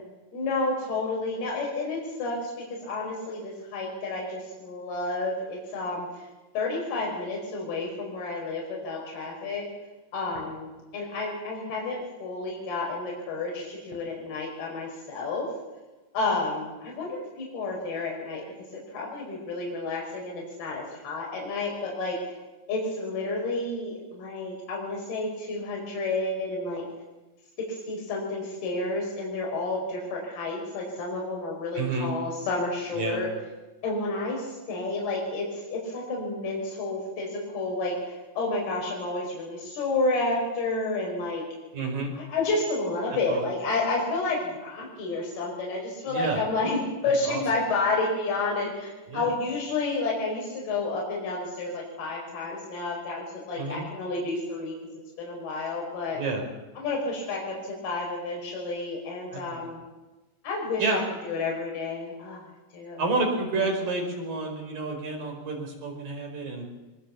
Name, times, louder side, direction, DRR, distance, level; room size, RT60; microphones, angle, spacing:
voice 1, 0.3-6.3 6.5-9.7 10.1-15.5 16.1-18.4 18.7-22.3 22.7-26.9 27.6-33.3 33.8-41.4 42.1-54.8 55.2-56.2 56.8-59.8 60.4-62.4 62.7-63.0, left 3 dB, 60° left, -2 dB, 7.0 m, -30 dB
voice 2, 31.8-32.1 32.9-33.2 41.7-42.1 43.3-43.4 46.1-46.4 47.2-47.4 49.1-49.3 53.6-53.9 56.2-56.4 59.3-59.6 60.8-61.0 63.0-66.7, right 3 dB, 50° right, 2 dB, 6.2 m, -29 dB
24.0 x 22.0 x 7.3 m, 1.1 s
omnidirectional pair, 5.1 m